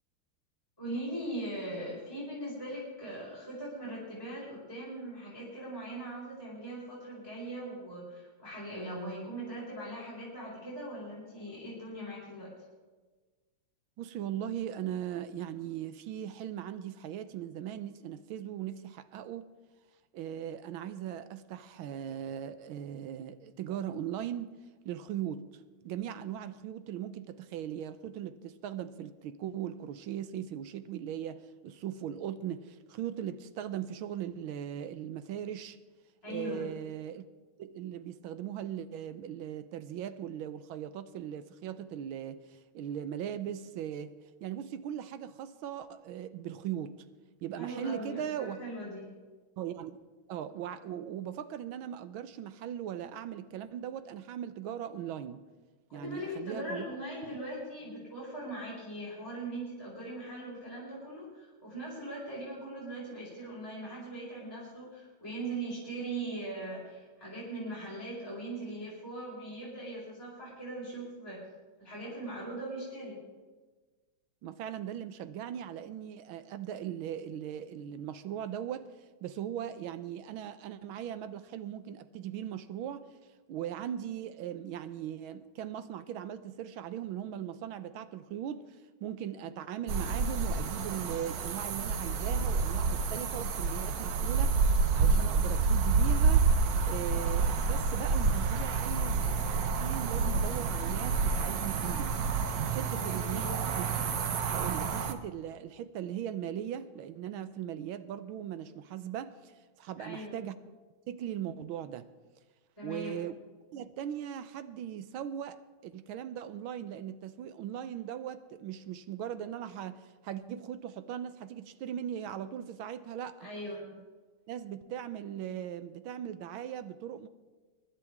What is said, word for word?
قوليلي، آه، في بالنسبة لك آه، خطط مرتباها لقدام، حاجات كده معينة عاوزة تعمليها الفترة الجاية و- وحاجة وهيكون مترتب عليها حاجات بعد كده، ولا انتي ايه الدنيا معاكي دلوقتي؟ بصي والله انا يعني في حلم عندي في حياتي من زمان نفسي انفذه ونفسي احققه. آه، انا عايزه افتح آه، آه، تجاره اونلاين للخيوط، جميع انواع الخيوط اللي ممكن تتخيليها، الخيوط اللي بتستخدم في التريكو والكروشيه صيفي وشتوي اللي هي الصوف والقطن، الخيوط اللي بتستخدم في شغل ال- المفارش، ايوه. آه، اللي بيستخدموها ال- الترزيات وال- والخياطات في ال- في خياطه ال- الملابس. آه، يعني بصي كل حاجه خاصه آه، بالخيوط، يبقى حلو محل قوي، كده. افكار حلوة دي. اه يعني اه وع- و- وبفكر ان انا ما اجرش محل ولا اعمل الكلام دوت، انا هعمل تجاره اونلاين، خدي يعني بالك اخليها التجارة كلها. الاونلاين دلوقتي بتوفر معاكي حوار ان انتي تأجري محل والكلام ده كله، وفي نفس الوقت تقريبا كله دلوقتي بقى يشتري اونلاين، محدش بقى يتعب نفسه وينزل يشتري آه، حاجات من محلات او ينزل يلف، هو بيبدأ يتصفح كده ويشوف آه، الحاجات المعروضة ويشتري. ما فعلا ده اللي مشجعني على اني آه، ابدا ال- ال- المشروع دوت. بس هو يعني انا انا معايا مبلغ حلو ممكن ابتدي بيه المشروع، وعندي آم، يعني كام مصنع كده عملت سيرش عليهم اللي هم المصانع بتاعه الخيوط، ممكن اتعامل معاهم واجيب ال- الانواع اللي انا عايزاها وانواع مختلفه وبكميات معقوله علشان اقدر ابتدي بيها. آه، بس بقى الموضوع عايز لازم ادور على ناس تساعدني فيه، حته الناحيه هقول لك ناحيه ال- الحته اللي هي الماليه، لان انا في الماليات برضو ما اناش محاسبه، فهبقى ايوه. محتاجه حد يمسك لي الموضوع ده. تمام. والحاجه التانيه حد يسوق الكلام ده اونلاين، لان التسويق اونلاين دوت مش مش مجرد ان انا ه- هجيب خيط واحطها الناس هتيجي تشتري مني على طول في ساعتها، لا. ايوه. ناس بتعمل بتعمل دعايه بطرق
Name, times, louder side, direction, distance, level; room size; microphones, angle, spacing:
voice 1, 0.8-12.5 36.2-36.6 47.6-49.1 55.9-71.4 71.8-73.2 102.9-103.5 110.0-110.4 112.8-113.2 123.4-123.9, right 1 dB, 10° left, 4.7 m, -40 dB
voice 2, 14.0-19.5 20.1-24.6 24.8-25.5 25.8-35.8 36.3-37.3 37.6-47.1 47.4-48.6 49.6-50.0 50.3-55.4 55.9-56.9 74.4-78.9 79.2-83.1 83.5-88.7 89.0-94.6 94.9-96.5 96.9-102.2 102.7-103.5 103.7-103.9 104.5-110.6 111.1-112.1 112.8-113.3 113.7-123.5 124.5-127.3, right 10 dB, 75° right, 1.5 m, -39 dB
sound 1, 89.9-105.1, right 4 dB, 60° right, 1.1 m, -29 dB
24.0 x 11.0 x 3.6 m
omnidirectional pair, 2.4 m